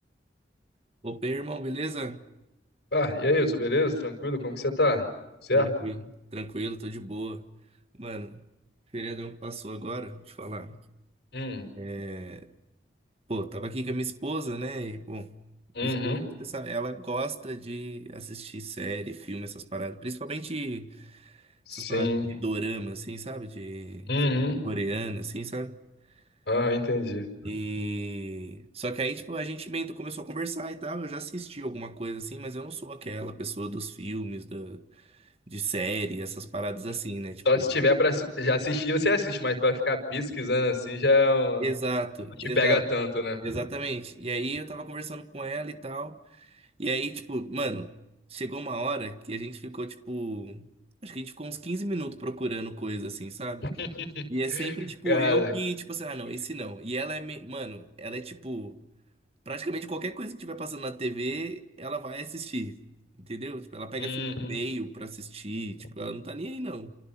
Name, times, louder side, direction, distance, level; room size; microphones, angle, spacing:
voice 1, 1.0-2.2 5.5-6.1 6.3-7.5 8.0-8.4 8.9-10.8 11.7-12.5 13.3-15.4 15.8-21.4 21.7-24.2 24.6-25.8 27.4-37.8 41.6-42.9 43.4-47.9 48.3-50.7 51.0-53.7 54.3-58.8 59.4-62.8 63.2-64.2 64.5-66.9, right 2 dB, 35° right, 1.6 m, -34 dB
voice 2, 2.9-5.1 5.4-5.7 11.3-11.6 15.7-16.2 21.7-22.3 24.1-24.6 26.5-27.2 37.5-41.7 42.6-43.4 53.8-54.1 54.5-55.5 64.0-64.6, left 2 dB, 65° left, 5.9 m, -25 dB
29.0 x 29.0 x 6.0 m
head